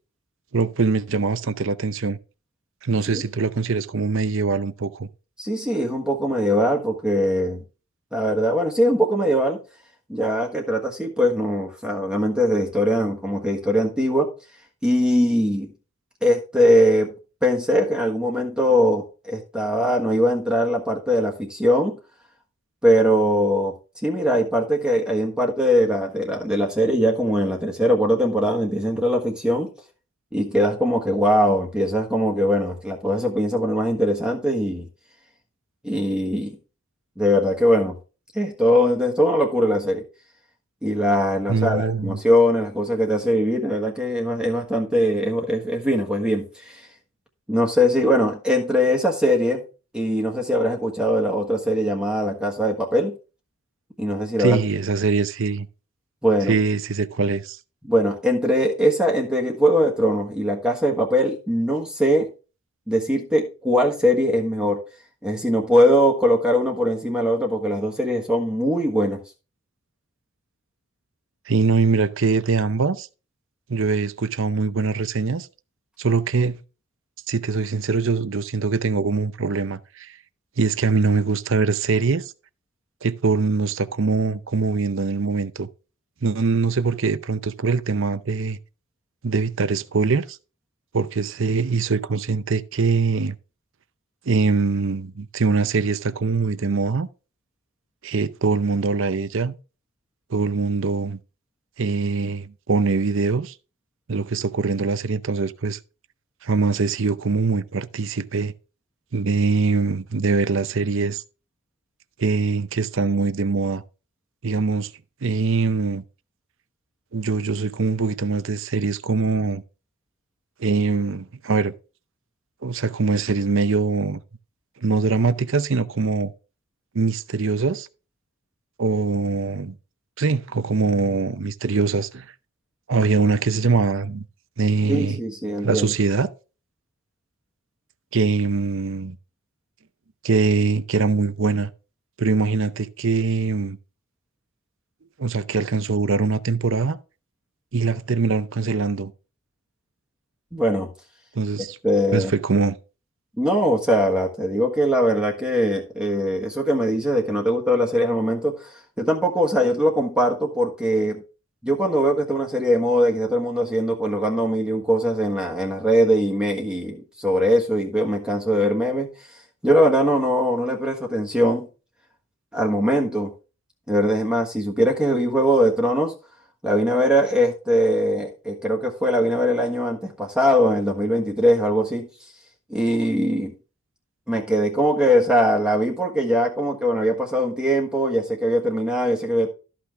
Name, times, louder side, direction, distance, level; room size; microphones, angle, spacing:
voice 1, 0.5-2.2 2.8-5.1 41.5-42.2 54.4-55.7 56.4-57.6 71.5-73.1 73.7-75.5 76.0-76.6 77.3-80.2 80.6-82.3 83.0-85.7 86.2-88.6 89.2-90.4 90.9-93.4 94.3-97.1 98.0-99.5 100.3-101.2 101.8-103.5 104.1-105.8 106.4-108.5 109.1-111.2 112.2-113.8 114.4-114.9 115.2-116.0 117.1-119.6 120.6-121.7 122.6-124.2 124.8-126.3 126.9-127.9 128.8-129.8 130.2-132.3 132.9-134.2 134.6-135.2 135.6-136.3 138.1-139.2 140.2-141.7 142.2-143.8 145.2-147.0 147.7-149.1 151.3-151.8 152.1-152.8, right 4 dB, 60° right, 0.6 m, -22 dB
voice 2, 5.4-7.6 8.1-9.6 10.1-14.3 14.8-15.7 16.2-17.1 17.4-21.9 22.8-23.7 24.0-29.7 30.3-34.9 35.8-36.5 37.2-37.9 38.3-40.0 40.8-46.9 47.5-49.6 49.9-53.1 54.0-54.6 56.2-56.5 57.9-62.3 62.9-64.8 65.2-69.2 134.9-135.9 150.5-150.9 151.8-152.3 153.4-161.2 161.6-169.1 169.6-171.7 172.5-173.3 173.9-176.1 176.6-182.1 182.7-183.5 184.3-189.5, equal, 5° right, 1.4 m, -21 dB
13.0 x 5.9 x 3.5 m
head